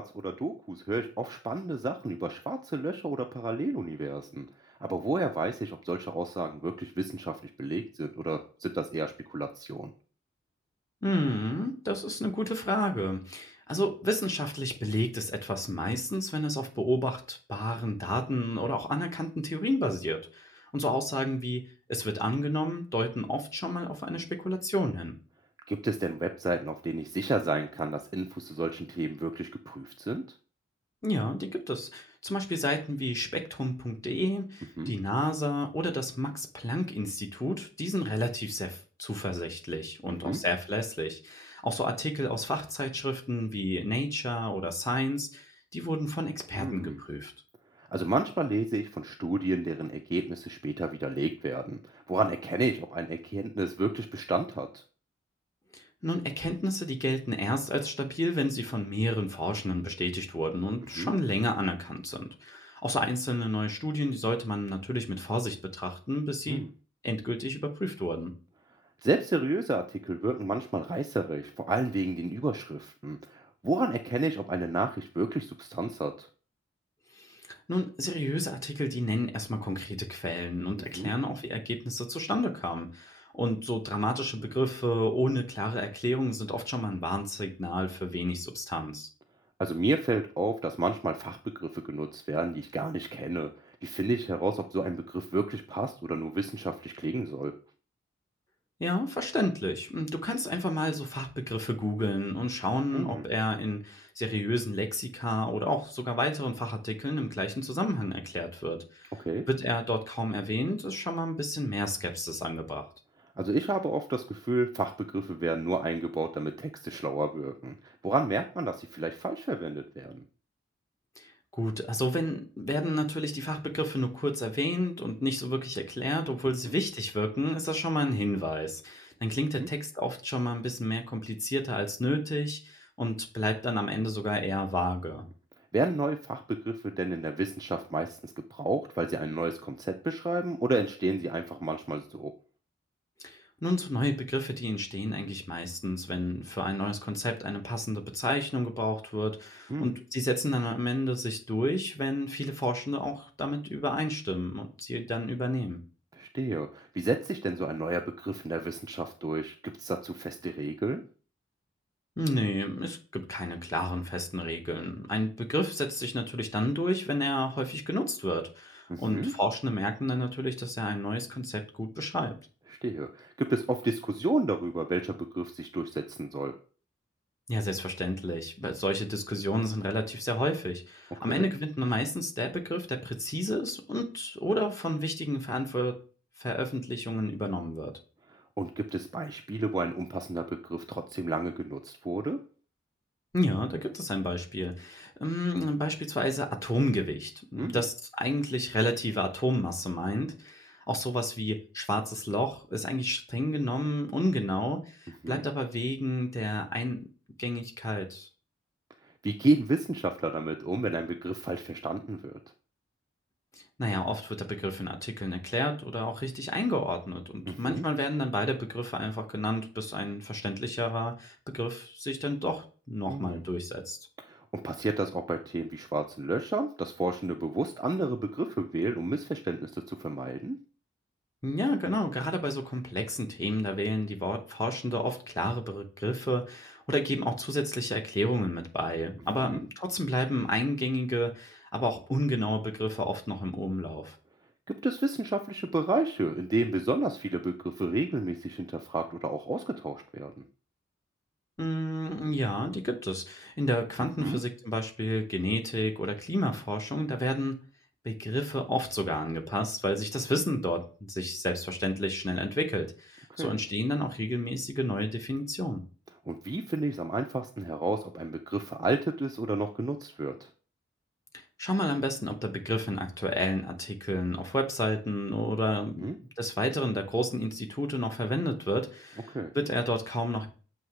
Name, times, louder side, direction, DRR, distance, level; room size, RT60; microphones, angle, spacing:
voice 1, 0.0-9.9 25.7-30.2 34.8-34.9 40.1-40.4 46.5-47.0 47.8-54.8 61.0-61.2 66.5-66.7 69.0-76.3 80.8-81.1 89.6-97.5 102.9-103.2 109.2-109.5 113.4-120.2 126.7-126.8 129.6-129.7 135.7-142.3 149.7-149.9 156.1-161.0 168.9-169.3 172.8-176.6 181.3-181.5 188.3-192.4 197.6-197.8 205.2-205.4 209.2-212.3 217.5-217.9 223.1-223.4 224.3-230.6 239.4-239.6 244.7-250.4 254.2-254.4 263.4-263.6 266.3-270.5 276.0-276.2 279.3-279.5, right 2 dB, 20° right, 5 dB, 0.3 m, -31 dB
voice 2, 11.0-25.2 31.0-47.3 55.7-66.6 67.0-68.3 77.2-77.4 77.7-89.1 98.8-109.1 109.5-112.8 121.2-121.3 121.6-135.2 143.2-155.8 162.2-172.3 177.5-186.0 186.4-187.9 193.3-207.1 207.4-208.3 213.8-224.0 231.4-244.2 251.6-257.6 258.0-260.8 261.1-265.8 271.6-276.1 276.4-280.5, equal, 15° left, 4 dB, 0.8 m, -31 dB
7.6 x 2.9 x 4.7 m, 0.38 s
head